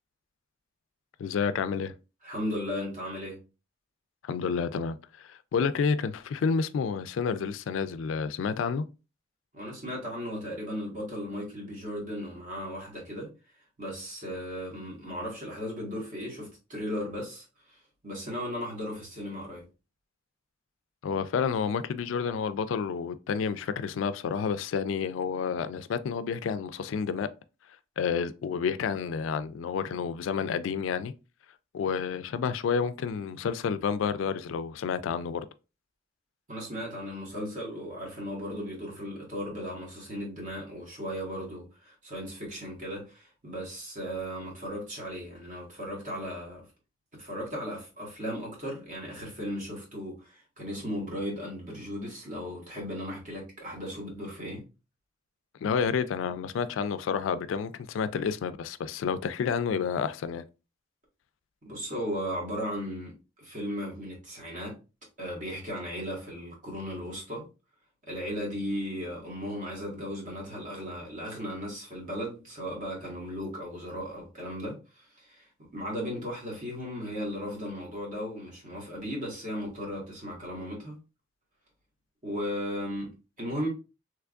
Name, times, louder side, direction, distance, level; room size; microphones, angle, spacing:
voice 1, 1.2-1.9 4.2-8.9 21.0-27.3 28.0-31.1 31.7-35.5 55.6-60.4, left 6 dB, 75° left, 0.3 m, -30 dB
voice 2, 2.2-3.4 9.5-13.3 13.8-19.6 36.5-46.6 47.1-54.6 61.6-64.8 65.2-67.5 68.1-75.5 75.7-81.0 82.2-83.7, equal, 45° right, 1.5 m, -36 dB
3.4 x 3.1 x 2.4 m
head